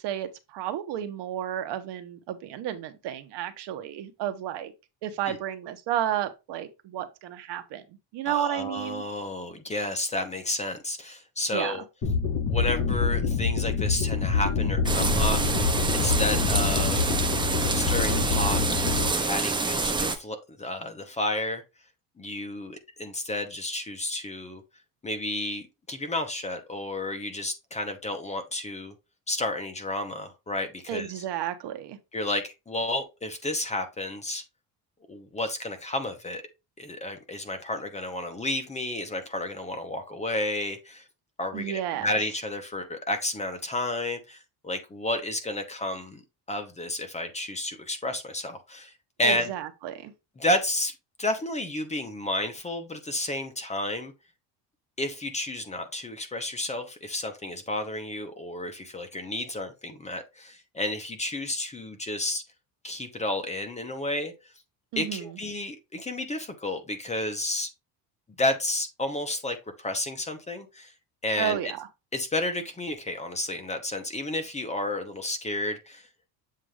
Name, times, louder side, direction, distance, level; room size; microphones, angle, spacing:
voice 1, 0.0-4.7 5.0-7.8 8.1-9.0 11.5-11.7 30.9-32.0 41.5-42.1 49.2-50.1 64.9-65.3 71.4-71.9, right 11 dB, 65° right, 1.1 m, -32 dB
voice 2, 8.2-11.8 12.5-17.1 17.7-21.6 22.2-24.6 25.0-28.9 29.3-31.2 32.1-34.4 35.1-36.4 36.8-41.0 41.4-46.2 46.5-48.9 49.2-49.5 50.4-50.9 51.2-54.1 55.0-62.4 62.8-64.3 65.0-67.7 68.4-70.9 71.2-71.7 72.1-76.1, left 1 dB, 15° left, 0.8 m, -31 dB
sound 1, 12.0-19.1, left 5 dB, 35° left, 1.4 m, -26 dB
sound 2, 14.9-20.2, right 3 dB, 10° right, 0.5 m, -27 dB
7.6 x 2.6 x 4.9 m
cardioid pair, 145°, 45 cm